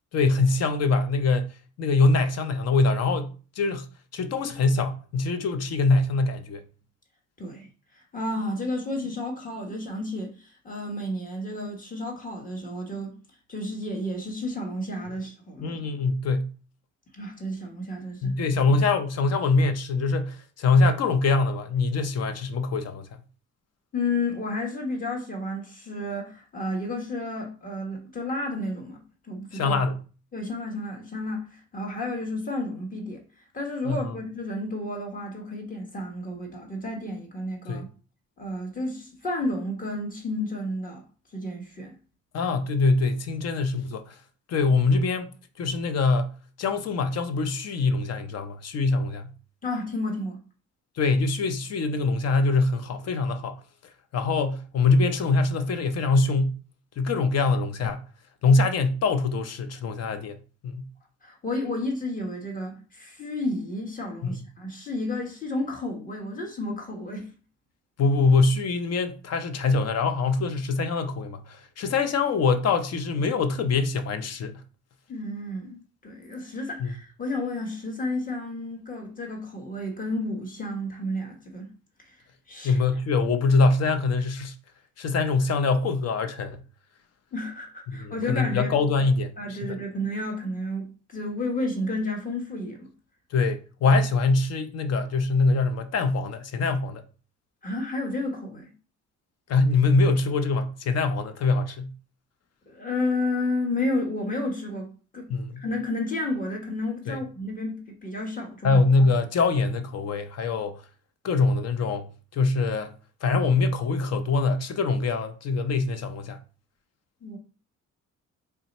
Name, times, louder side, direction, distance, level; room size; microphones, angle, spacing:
voice 1, 0.1-1.5 1.8-3.9 4.1-6.6 15.6-16.5 18.2-23.1 29.5-30.0 33.8-34.1 37.7-37.8 42.3-44.1 44.5-46.3 46.6-49.3 51.0-53.6 54.1-56.6 57.0-58.0 58.4-60.4 60.6-60.9 64.2-64.4 68.0-74.6 76.8-76.9 82.6-84.5 85.0-86.6 87.9-89.8 93.3-97.0 99.5-101.9 105.3-105.6 107.1-107.2 108.6-110.8 111.2-112.1 112.3-112.9 113.2-116.4, left 3 dB, 55° left, 0.6 m, -24 dB
voice 2, 7.4-7.7 8.0-13.1 13.5-15.8 17.1-18.3 23.9-29.0 29.3-29.8 30.3-33.2 33.5-37.9 38.4-41.0 41.3-41.9 49.6-50.4 61.2-67.3 75.1-81.7 82.0-82.2 82.5-82.8 87.3-88.7 89.4-92.9 97.6-98.7 102.7-108.8 117.2-117.4, left 1 dB, 25° left, 1.2 m, -31 dB
3.4 x 2.7 x 4.1 m
cardioid pair, 90°, 30 cm